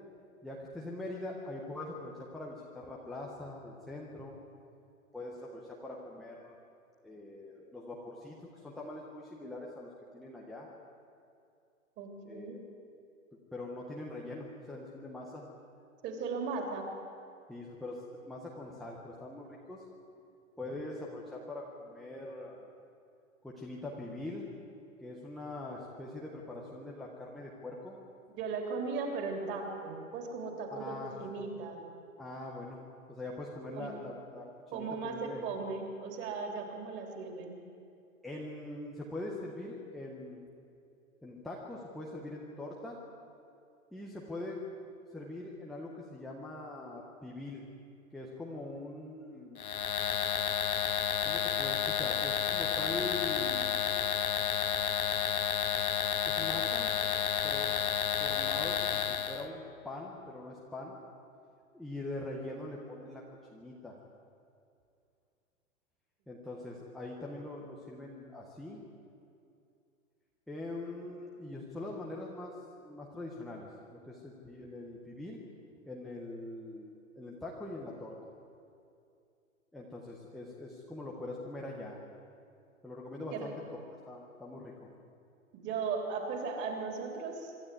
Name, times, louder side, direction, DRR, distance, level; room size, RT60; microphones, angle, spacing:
voice 1, 0.4-4.4 5.1-6.6 7.0-10.7 12.3-12.7 13.5-15.4 17.5-19.8 20.6-22.7 23.4-24.5 25.0-28.0 30.7-31.1 32.2-32.8 33.1-35.4 38.2-40.5 41.2-43.0 43.9-44.6 45.1-47.6 48.1-49.6 51.2-53.8 56.3-56.9 57.4-57.7 58.0-61.0 61.7-63.2 63.5-64.0 66.3-68.8 70.5-75.4 75.9-76.9 77.2-78.1 79.7-82.0 82.8-84.9, left 2 dB, ahead, -4 dB, 0.5 m, -43 dB
voice 2, 12.0-12.6 16.0-16.9 28.4-31.8 33.8-33.9 34.7-37.6 83.3-83.5 85.5-87.5, right 4 dB, 25° right, 3 dB, 3.3 m, -37 dB
sound 1, 49.6-59.5, left 8 dB, 90° left, 1.6 m, -31 dB
25.0 x 12.0 x 9.6 m, 2.5 s
hypercardioid pair, 150°, 42 cm